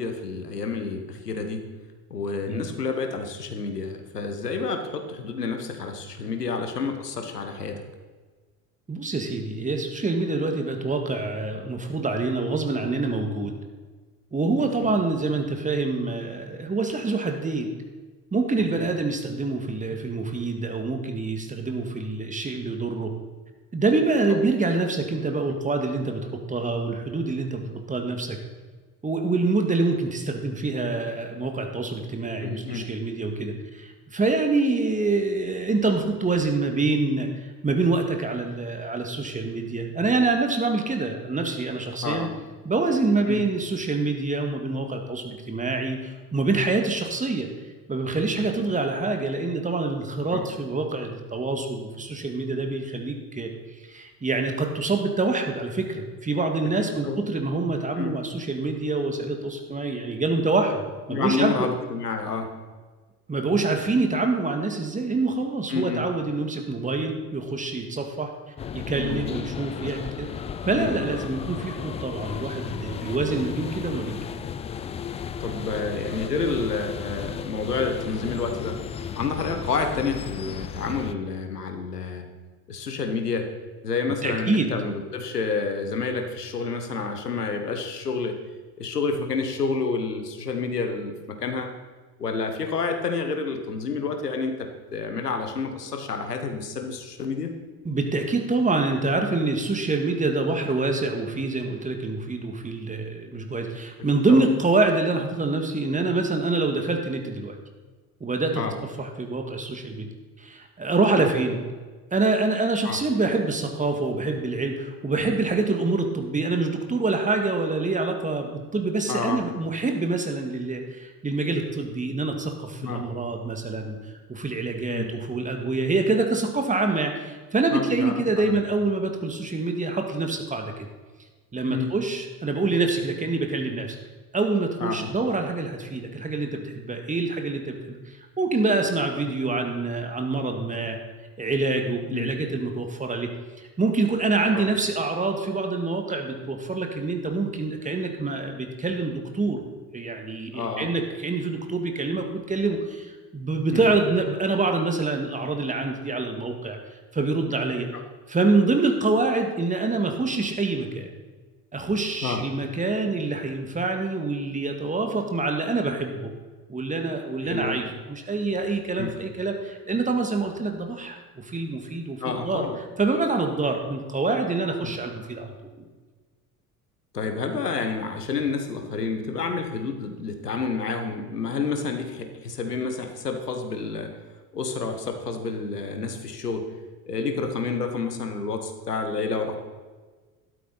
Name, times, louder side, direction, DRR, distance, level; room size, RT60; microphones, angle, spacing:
voice 1, 0.0-1.6 2.1-7.8 14.6-14.9 18.7-18.9 24.3-24.4 32.4-32.8 42.0-42.3 43.3-43.4 48.4-48.5 50.3-50.4 56.6-57.2 58.0-58.1 61.1-62.5 65.7-66.0 69.0-69.4 70.7-71.1 75.4-78.8 79.2-82.3 82.7-83.5 83.8-88.4 88.8-91.7 92.2-97.5 104.0-104.5 108.6-108.7 111.1-111.3 112.8-113.0 119.1-119.4 122.8-123.1 124.9-125.1 127.7-128.6 131.7-131.9 134.8-135.1 142.1-142.3 144.5-144.7 150.5-150.9 153.7-154.0 157.9-158.0 162.2-162.4 167.4-167.8 169.0-169.1 172.2-172.8 174.8-174.9 177.1-184.1 184.5-186.7 187.1-189.5, left 4 dB, 85° left, 6 dB, 1.4 m, -29 dB
voice 2, 8.9-13.6 14.3-17.7 18.3-23.1 23.7-28.4 29.0-42.3 42.7-47.5 47.9-53.5 53.9-61.7 63.3-74.2 84.2-84.7 97.9-107.6 108.2-110.1 110.4-111.6 112.1-124.0 124.3-130.9 131.5-134.0 134.3-141.0 141.4-143.3 143.6-149.6 149.9-156.8 157.1-157.9 158.3-161.1 161.7-166.3 166.7-172.7 173.0-175.5, right 3 dB, 15° right, 4 dB, 1.8 m, -26 dB
sound 1, 68.6-81.2, left 8 dB, 15° left, 0.4 m, -35 dB
12.5 x 12.0 x 4.1 m, 1.4 s
figure-of-eight pair, 65°, 46 cm